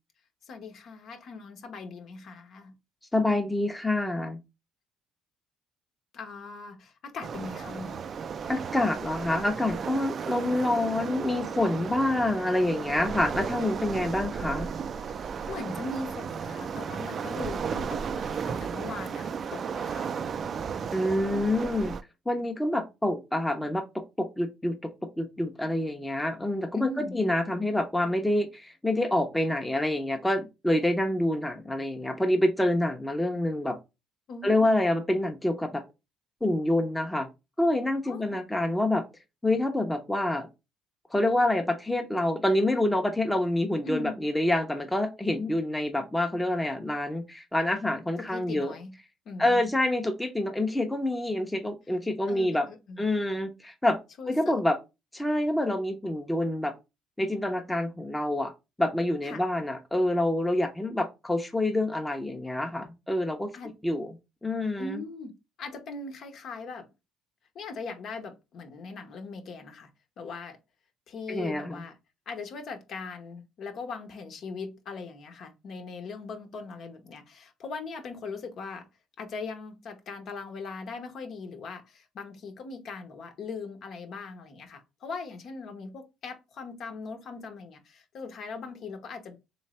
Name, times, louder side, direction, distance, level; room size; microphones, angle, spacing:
voice 1, 0.5-2.8 6.1-8.0 15.2-20.1 26.7-27.5 34.3-34.7 38.0-38.2 43.8-44.2 48.2-49.0 49.3-49.7 52.3-53.0 54.2-54.6 59.2-59.4 63.5-63.7 64.8-65.3 65.6-66.8 67.5-69.9 70.2-70.6 71.1-72.0 72.3-78.9 79.2-89.4, left 4 dB, 60° left, 0.9 m, -40 dB
voice 2, 3.1-4.4 8.5-14.7 20.9-21.9 22.3-33.8 34.4-35.8 36.4-37.3 37.6-39.0 39.4-40.5 41.1-48.7 49.4-52.7 53.0-54.0 54.3-54.8 55.1-56.7 57.2-58.5 58.8-63.5 63.8-64.1 64.4-65.0 71.3-71.8, left 1 dB, 10° left, 0.8 m, -27 dB
Waves surf, 7.2-22.0, right 6 dB, 45° right, 0.4 m, -34 dB
3.2 x 3.1 x 4.2 m
supercardioid pair, 85°, 0 cm